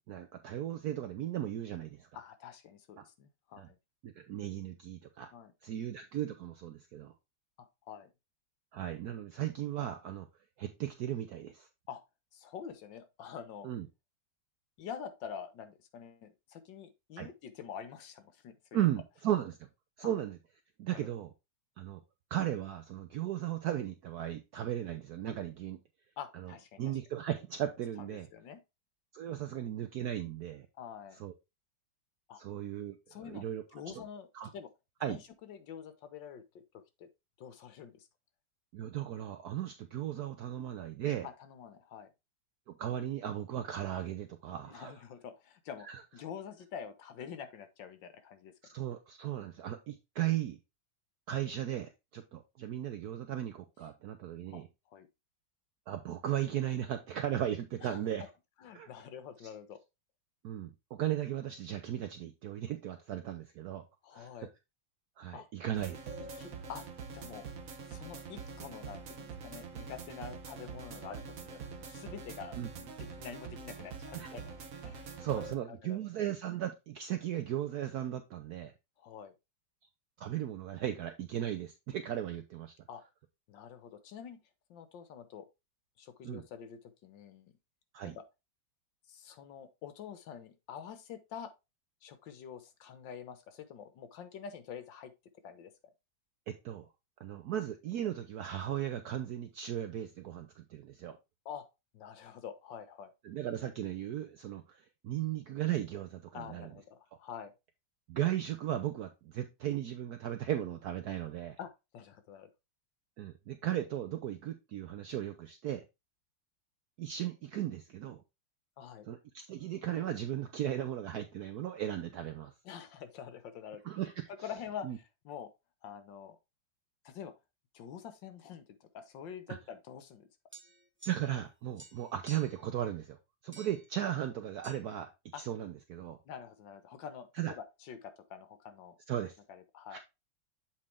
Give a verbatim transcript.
なんか多様性とかでみんなも言うじゃないですか。ああ、確かにそうであ、すね。ははい。い。なんかネギ抜きとか、はい。つゆだくとかもそうですけど。あ、はい。はい。なので最近は、あの、減ってきてるみたいです。あ、そうですよね。あの、うん。嫌だったら、なんですかね、先にはい。言うっていう手もありましたもんね、そういえば。うん、そうなんですよ。そうなんです。だけはい。ど、あの、彼はその餃子を食べに行った場合、食べれないんですよ。中にぎんあ、あの、確かに確かに。ニンニクとか入っちゃってるそうんで、ですよね。それはさすがに抜けないんで、はい。そう、あ、そういう、そういえば、いろいろ、ま、ちょっと餃子のか例えば、外はい。食で餃子食べられるって時ってどうされるんですか？いや、だから、あの人餃子を頼まないあ、で、頼まない、はい。代わりに、あ、僕は唐揚げでとか、なるほど。じゃあもう、餃子自体を食べれなくなっちゃうみたいな感じですかね？そう、そうなんですよ。あの、一回、会社で、ちょっと、じゃあみんなで餃子食べに行こっかってなった時あ、に、はい。あ、僕はいけないなって彼は言ってたんで、なるほどなるほど。うん、お金だけ渡して、じゃあ君たちで行っておいでって渡されたんですけど、はい。はい、あ、行かないです。いきあ、じゃあもう、そのいっこのなんていうんですかね、苦手な食べ物があることによって、全てがうん。でき何もできなくなっちゃうみたいな。そう、そのなくなる餃子屋さんだ行き先が餃子屋さんだったんで、はい。食べるものがないから行けないですって彼は言ってました。あ、なるほど。ちなみに、そのお父様と食事をうん。される時に、はい。なんか、そのお父さんに合わせた食事をす考えますか？それとも、もう関係なしにとりあえず入ってって感じですかね？えっと、あの、まず家の時は母親が完全に父親ベースでご飯作ってるんですよ。あ、なるほど。はいはい。だからさっきの言う、その、ニンニクがない餃子とかにああ、なるんですけなるほど。ど、はい。外食は僕は絶対に自分が食べたいものを食べたいので、あ、なるほどなるほど。うん。で、彼とどこ行くっていう話をよくして、一緒に行くんですけど、はい。その行き先で彼は自分の嫌いなものが入ってないものを選んで食べます。なるほどなるほど。そこら辺はうん。もう、あの、例えば、餃子専門店とかそういう時はどうするんですか？だから、もうもう諦めて断るんですよ。そこでチャーハンとかがあれば行きあ、そうなんですけど、なるほどなるほど。他の、ただ例えば中華とかの他のそうです。のがあればはい。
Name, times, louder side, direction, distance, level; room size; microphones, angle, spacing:
voice 1, 0.1-2.2 3.6-3.7 4.0-5.3 5.6-7.1 8.7-10.3 10.6-11.7 13.6-13.9 17.2-17.3 18.7-19.6 20.0-20.4 20.8-21.3 21.8-22.0 22.3-25.8 26.3-28.3 29.1-30.7 31.2-31.3 32.4-33.0 33.3-33.6 33.9-34.0 34.3-34.5 35.0-35.2 38.7-41.3 42.7-44.9 45.8-46.0 48.7-50.6 51.3-54.7 55.9-58.2 58.7-58.9 60.4-63.8 64.1-64.3 65.2-66.2 72.6-72.7 74.1-74.3 75.2-78.7 80.2-82.7 86.2-86.4 87.9-88.2 96.5-96.9 97.2-101.2 103.2-106.7 108.1-111.6 113.2-115.8 117.0-118.2 119.1-122.5 123.8-124.3 124.8-125.0 129.5-129.6 131.1-133.2 133.4-136.2 137.4-137.5 139.1-139.4 139.9-140.0, right 11 dB, 70° right, 1.0 m, -36 dB
voice 2, 2.1-3.8 5.3-5.5 7.6-8.1 11.9-12.0 12.3-13.7 14.8-18.9 20.0-20.1 20.9-21.1 26.2-26.9 28.0-28.6 30.8-31.2 32.3-32.4 33.1-33.4 33.7-34.3 34.5-34.7 35.0-37.1 37.4-38.1 41.2-42.1 44.7-45.9 46.1-48.5 54.5-54.6 54.9-55.1 57.8-58.0 58.6-59.8 64.0-64.5 65.3-65.5 66.2-66.8 67.1-67.4 67.9-74.6 74.8-76.0 79.0-79.3 82.9-83.0 83.5-84.4 84.7-85.5 86.0-87.6 88.1-88.2 89.1-91.5 92.0-95.1 95.4-95.7 101.4-101.7 101.9-103.1 106.3-107.5 111.6-112.5 118.8-119.1 122.6-123.8 124.4-125.5 125.8-126.4 127.0-127.3 127.7-130.3 135.3-135.4 136.2-139.0 139.5-140.0, left 8 dB, 70° left, 1.6 m, -47 dB
sound 1, 65.8-75.5, right 5 dB, 55° right, 1.2 m, -45 dB
sound 2, 130.5-131.5 131.8-132.7 133.5-133.9 134.6-134.8, right 2 dB, 15° right, 0.3 m, -52 dB
7.4 x 4.5 x 3.4 m
omnidirectional pair, 2.1 m